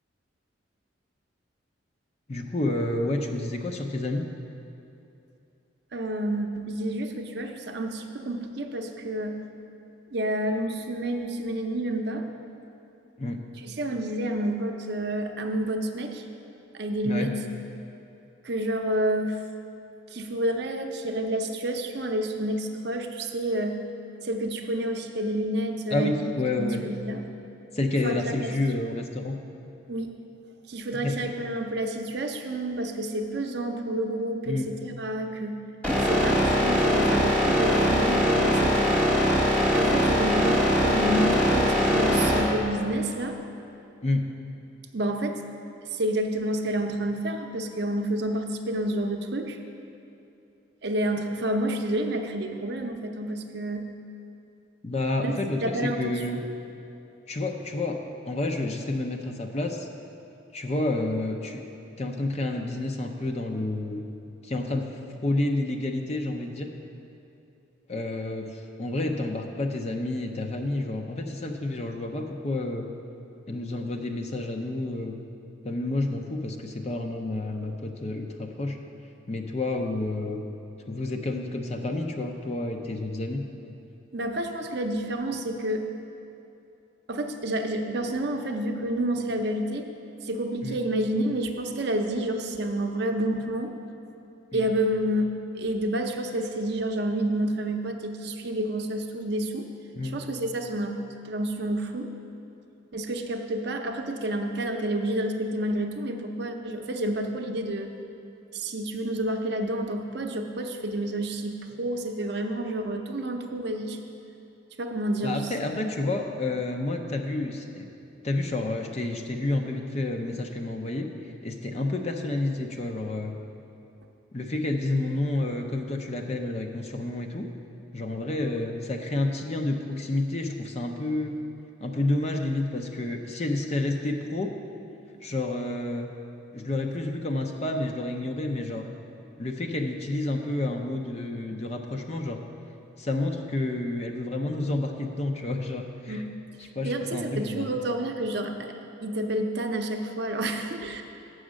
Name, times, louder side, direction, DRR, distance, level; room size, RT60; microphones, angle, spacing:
voice 1, 2.3-4.2 13.2-13.4 17.0-17.3 25.9-26.8 27.7-29.4 31.0-31.3 34.5-34.7 44.0-44.3 54.8-56.4 57.3-59.9 60.5-61.6 62.0-64.0 64.4-66.7 67.9-72.9 73.5-75.2 75.6-78.8 79.3-80.4 80.9-83.4 90.6-90.8 94.5-94.7 99.9-100.2 115.2-117.9 118.2-121.1 121.4-123.3 124.3-127.5 127.9-131.4 131.8-134.6 135.2-136.1 136.5-138.8 139.4-142.4 143.0-146.2 146.7-147.7, left 2 dB, 35° left, 3 dB, 0.6 m, -29 dB
voice 2, 5.9-9.3 10.1-12.3 13.6-16.2 16.7-17.4 18.4-19.4 20.1-23.9 24.2-27.2 28.0-28.6 29.9-30.1 30.7-35.6 36.1-39.1 39.7-43.4 44.9-45.4 45.9-49.6 50.8-53.9 55.2-55.3 55.6-56.2 84.1-85.8 87.1-89.9 90.2-93.7 94.5-99.7 100.0-102.1 102.9-107.9 108.5-114.0 114.8-115.9 128.4-128.6 146.1-146.4 146.8-148.7 149.0-151.0, right 1 dB, 55° right, 4 dB, 0.6 m, -29 dB
sound 1, 35.8-42.4, equal, 5° left, 1.9 m, -22 dB
7.9 x 6.3 x 6.3 m, 2.8 s
head